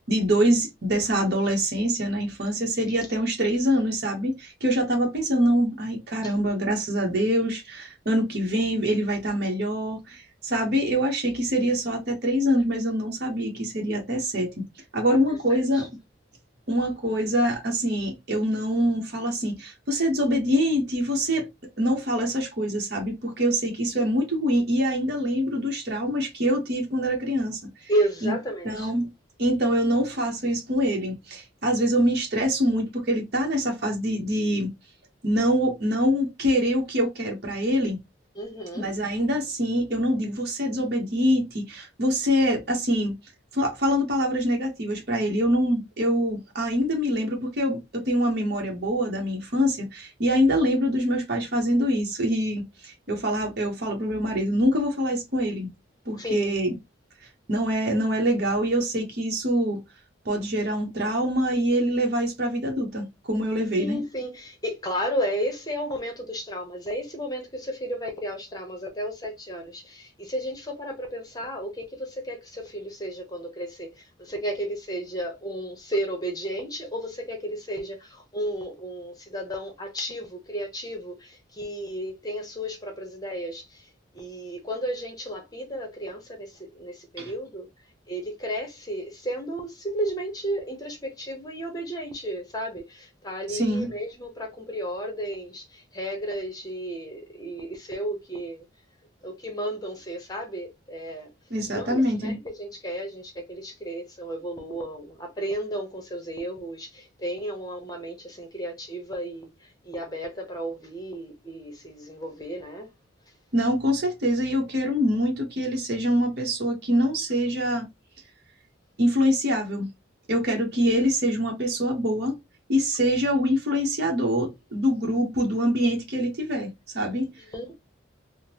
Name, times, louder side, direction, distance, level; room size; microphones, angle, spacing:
voice 1, 0.0-14.6 14.9-15.9 16.7-21.5 21.8-27.6 28.2-28.3 28.6-29.1 29.4-34.7 35.2-38.0 38.7-43.1 43.5-55.7 56.1-56.7 57.5-59.8 60.2-64.0 87.2-87.3 93.5-93.9 101.5-102.4 113.5-117.9 119.0-119.9 120.3-122.4 122.7-127.3, equal, 55° right, 1.0 m, -24 dB
voice 2, 15.5-15.9 27.9-28.9 38.3-38.9 56.2-56.6 63.8-87.7 88.1-98.7 99.2-101.3 101.7-112.9 127.1-127.7, equal, 20° left, 0.8 m, -33 dB
3.6 x 2.1 x 2.9 m
head